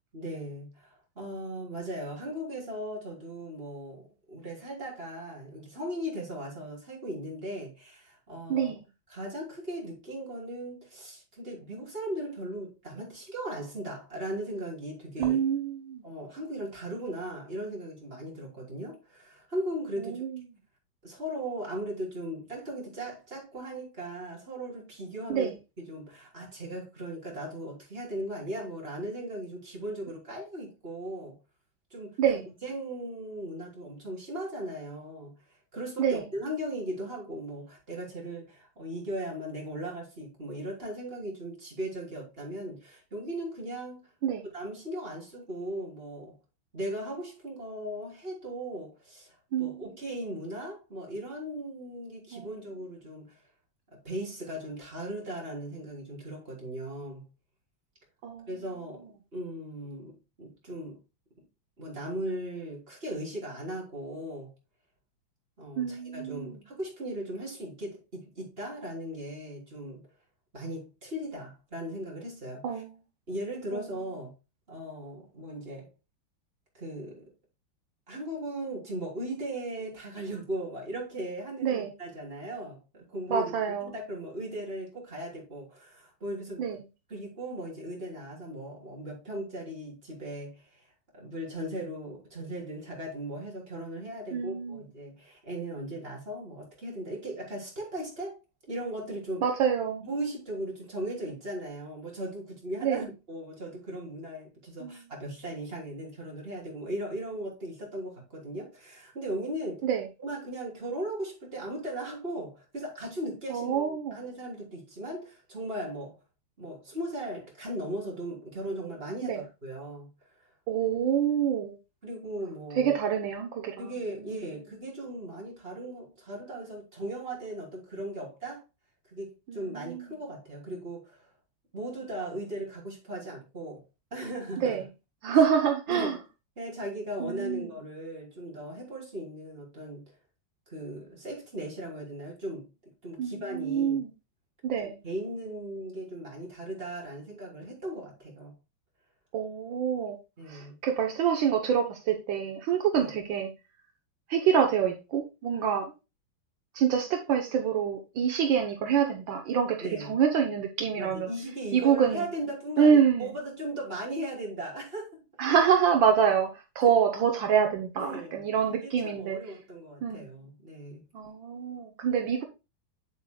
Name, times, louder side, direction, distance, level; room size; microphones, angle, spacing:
voice 1, 0.1-8.7 9.1-15.4 16.0-20.3 21.0-25.5 25.8-31.4 31.9-35.3 35.7-44.1 44.5-46.4 46.7-53.3 54.0-57.3 58.5-59.0 59.3-61.0 61.8-64.5 65.6-70.0 70.5-72.8 73.3-74.3 74.7-75.9 76.7-77.3 78.1-83.5 83.8-86.7 87.1-90.9 91.1-99.4 100.0-109.8 110.2-116.2 116.6-120.1 122.0-123.0 123.8-128.6 129.1-131.3 131.7-133.8 134.1-134.8 135.9-136.2 136.6-140.2 140.7-142.7 143.0-144.0 144.8-148.5 150.4-150.8 153.0-153.1 159.8-160.2 161.0-165.2 168.0-171.0, right 1 dB, 30° right, 3.8 m, -38 dB
voice 2, 8.5-8.8 15.2-16.0 20.0-20.3 25.3-25.5 32.2-32.4 36.0-36.2 44.2-44.4 49.5-49.8 52.3-52.5 58.2-58.5 65.8-66.6 72.6-72.9 73.7-73.8 81.6-81.9 83.3-83.9 86.6-86.8 94.3-94.8 99.4-100.0 102.8-103.0 104.8-105.0 109.8-110.1 113.5-114.2 119.2-119.4 120.7-121.8 122.8-123.9 129.5-129.6 129.9-130.0 134.6-134.8 135.2-136.2 137.2-137.7 143.2-144.1 144.6-145.0 149.3-150.2 150.5-153.5 154.3-155.9 156.7-161.3 161.7-162.3 162.8-163.3 165.4-169.4 170.0-170.3 171.1-172.4, right 8 dB, 75° right, 1.7 m, -26 dB
8.7 x 8.0 x 2.3 m
omnidirectional pair, 2.1 m